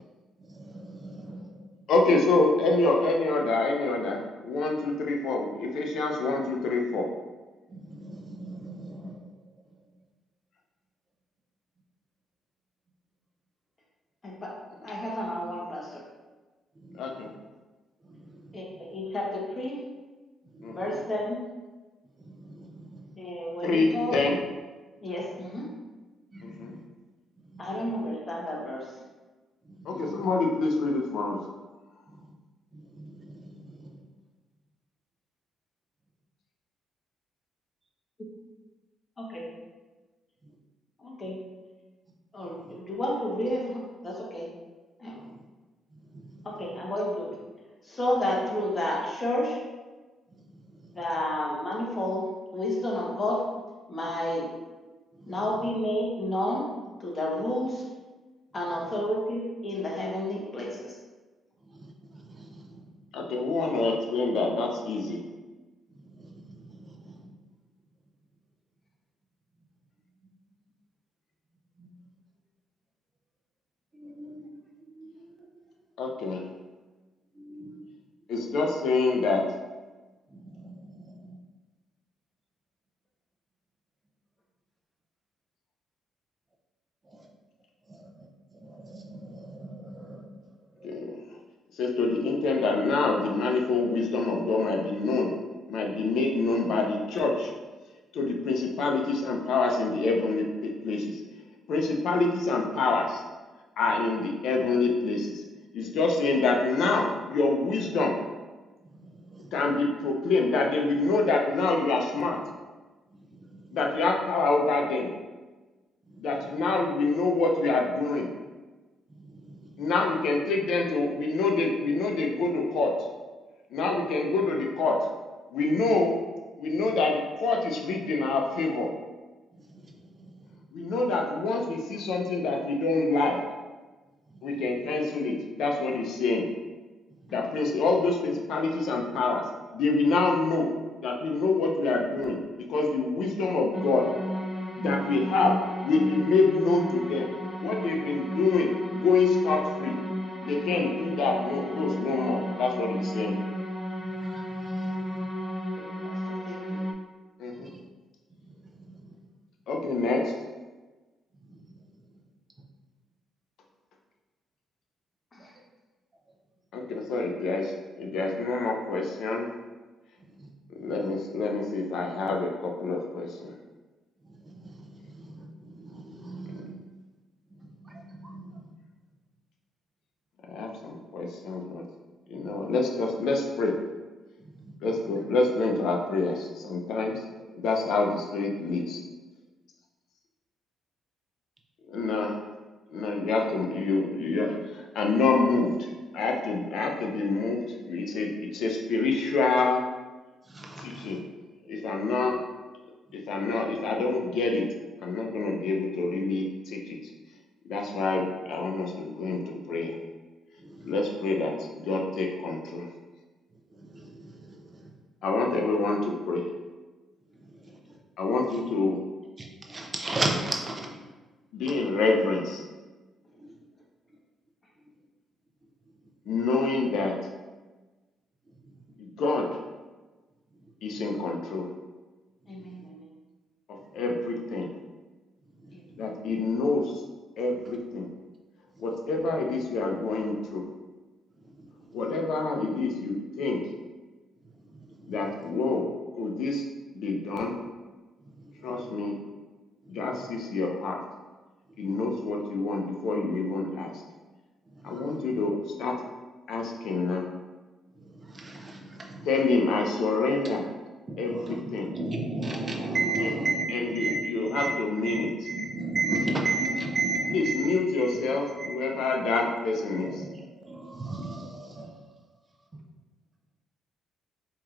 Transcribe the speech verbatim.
Okay, so any o- any other, any other. One, two, three, four. Ephesians one, two, three, four. I, pa- I have another one, Pastor. Okay. In, in chapter three, Mm-hmm. verse ten, uh, when it Three, talks, ten. yes, mhm, Mm-hmm. I don't understand that verse. Okay, somebody please read it for us. Okay, okay. Or if you want to read it, that's okay. Um, okay, I'm going to. So that through the church, the manifold wisdom of God might now be made known to the rules and authorities in the heavenly places. Okay, who want to explain that? That's easy. Okay. It's just saying that. Okay. It says to the intent that now the manifold wisdom of God might be known, might be made known by the church to the principalities and powers in the heavenly pa- places. Principalities and powers are in the heavenly places. It's just saying that now your wisdom can be proclaimed, that they will know that now you are smart, that you have power over them, that now we know what we are doing. Now we can take them to, we know they, we know they go to court. Now we can go to the court. We know, we know that the court is rigged in our favor. We know that once we see something that we don't like, we can cancel it. That's what he's saying. That prince, all those principalities and powers, they will now know that we know what we are doing because the wisdom of God that we have will be made known to them. What they've been doing, going scot-free, they can't do that no, those no more. That's what he's saying. Okay, Pastor, thank you. Mhm. Okay, next. Okay, so if there's if there's no more question, let me let me see if I have a couple of questions. I have some questions, but you know what? Let's just let's pray. Let's go. Let's go into our prayers. Sometimes that's how the Spirit leads. No, no, you have to. You, you. I'm not moved. I have to. I have to be moved. It's a. It's a spiritual teaching. If I'm not. If I'm not. If I don't get it, I'm not going to be able to really teach it. That's why I want us to go into prayer. Let's pray that God take control. I want everyone to pray. I want you to be in reverence, knowing that God is in control Amen, amen, of everything, amen. that He knows everything. Whatever it is you are going through, whatever it is you think that, whoa, could this be done? Trust me, God sees your heart. He knows what you want before you even ask. I want you to start asking now. Tell Him, I surrender everything. You, and you, you have to mean it. Please mute yourself, whoever that person is.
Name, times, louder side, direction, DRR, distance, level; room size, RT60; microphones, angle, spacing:
voice 1, 0.4-1.9 7.7-9.6 16.8-17.3 18.0-19.0 20.4-20.8 22.2-23.1 26.3-26.8 27.4-28.0 29.6-30.3 32.1-32.3 32.7-34.0 42.4-42.8 45.3-45.4 45.9-46.8 50.3-51.0 55.1-55.4 61.7-63.1 65.9-67.3 71.8-71.9 73.9-75.5 77.3-77.9 80.3-81.4 87.0-87.3 87.9-91.0 108.8-109.6 113.1-113.8 116.1-116.8 119.1-119.9 129.5-130.6 134.3-134.8 137.1-137.3 144.7-144.8 154.0-155.3 157.5-157.8 158.4-159.1 161.4-162.0 165.4-165.5 170.3-170.5 170.9-171.1 174.2-176.9 177.5-178.7 184.4-184.8 185.0-185.1 200.4-201.2 203.1-203.2 210.6-210.9 213.7-214.9 217.3-218.0 218.5-218.6 219.4-221.1 223.4-223.7 229.0-229.1 230.6-231.0 232.6-232.9 233.8-233.9 235.6-236.1 238.8-239.0 241.4-242.0 244.4-245.5 248.2-249.0 249.8-250.3 251.7-252.1 254.7-255.2 256.7-256.8 257.9-259.3 261.1-269.1 270.0-272.0 272.7-272.8, right 2 dB, 30° right, 1 dB, 0.6 m, -37 dB
voice 2, 1.9-7.1 16.9-17.3 20.6-20.8 23.6-24.4 26.4-26.7 29.9-31.4 63.1-65.2 76.0-76.4 78.3-79.5 90.8-91.2 91.7-95.3 95.7-97.5 98.1-101.2 101.7-103.2 103.8-105.4 105.7-108.2 109.5-112.4 113.7-115.1 116.2-118.3 119.8-122.9 123.7-125.0 125.5-126.1 126.6-128.9 130.7-133.4 134.4-136.5 137.3-139.4 139.7-140.7 141.0-144.1 144.8-145.6 145.8-147.3 147.6-150.0 150.5-153.3 157.4-157.7 159.7-160.3 166.7-169.5 170.8-173.5 180.5-181.8 182.3-183.8 184.8-187.2 187.5-189.0 191.9-192.3 192.9-199.8 200.8-201.2 201.7-202.4 203.1-204.7 205.0-207.0 207.7-209.9 210.8-212.9 215.2-216.5 218.2-219.1 221.5-222.6 226.3-227.2 229.0-229.6 230.8-231.7 233.7-234.7 236.0-236.9 237.4-238.1 238.8-240.7 241.9-243.6 245.1-245.9 246.1-246.6 246.9-247.5 248.6-249.2 249.9-251.0 251.8-253.9 254.8-256.0 256.5-257.3 259.3-260.6 261.2-261.9 263.2-263.3 263.7-265.3 267.3-270.1, left 3 dB, 75° left, 2 dB, 0.5 m, -27 dB
voice 3, 14.2-14.5 14.8-16.0 18.5-19.8 20.7-21.4 23.2-24.1 25.0-25.7 27.6-28.9 29.9-30.2 39.2-39.4 41.0-41.4 42.3-44.5 45.0-45.3 46.4-47.3 47.8-49.6 50.9-52.3 52.5-53.4 53.9-54.5 55.3-56.7 57.0-57.8 58.5-61.0 137.3-137.4 150.4-150.7 155.8-156.8 165.3-165.5 232.5-233.1 235.7-235.8, left 1 dB, 30° left, -3 dB, 1.1 m, -31 dB
sound 1, 143.7-156.9, equal, 15° left, 0.6 m, -34 dB
4.6 x 2.8 x 2.4 m, 1.2 s
cardioid pair, 90°, 0 cm